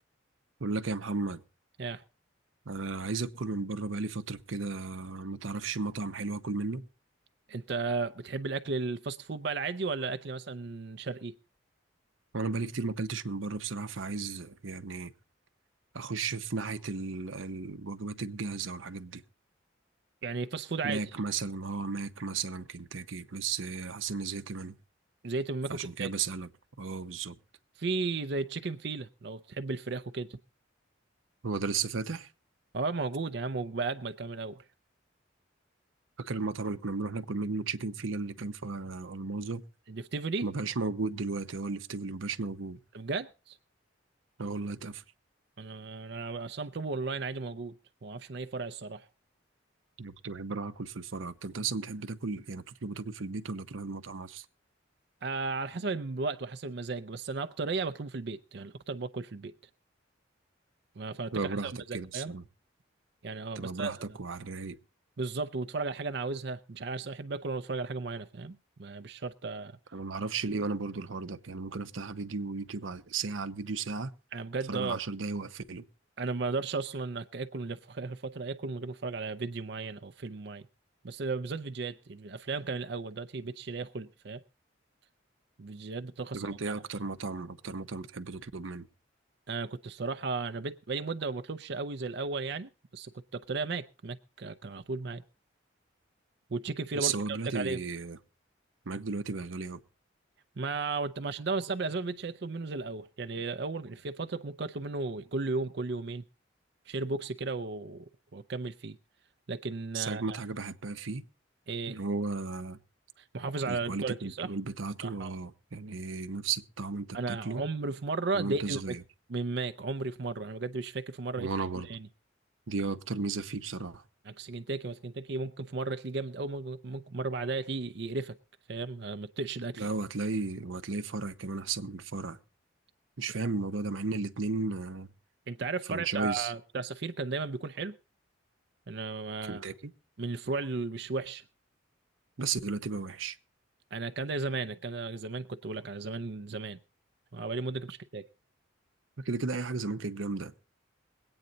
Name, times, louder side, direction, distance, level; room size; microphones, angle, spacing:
voice 1, 0.6-1.4 2.7-6.9 12.3-15.1 15.9-19.2 20.8-24.8 25.7-26.5 26.8-27.3 31.4-32.3 36.2-39.6 40.4-42.8 44.4-45.0 50.0-54.5 61.3-62.4 63.5-64.8 69.9-74.1 74.7-75.9 86.3-88.9 96.9-98.2 98.9-99.8 109.9-111.2 111.9-112.8 113.7-117.6 118.3-119.0 121.4-121.9 122.7-124.0 129.8-132.4 133.2-135.1 135.9-136.5 139.4-139.9 142.4-143.4 149.2-150.5, right 4 dB, 90° right, 0.8 m, -34 dB
voice 2, 7.5-11.3 20.2-21.0 25.2-26.1 27.8-30.4 32.7-34.6 39.9-40.4 42.9-43.6 45.6-47.7 48.0-49.1 55.2-59.5 61.0-62.3 63.2-64.0 65.2-69.8 74.3-75.0 76.2-80.6 81.0-84.4 85.6-86.6 89.5-95.2 96.5-97.8 100.6-106.2 106.9-109.0 109.5-110.4 111.7-112.0 113.2-114.5 115.0-115.3 117.1-119.0 119.3-122.1 124.3-128.4 128.7-129.9 133.3-133.5 135.5-137.9 138.9-139.7 140.2-141.4 143.9-146.8 147.3-148.3, right 3 dB, 60° right, 0.6 m, -35 dB
21.5 x 8.9 x 4.0 m
head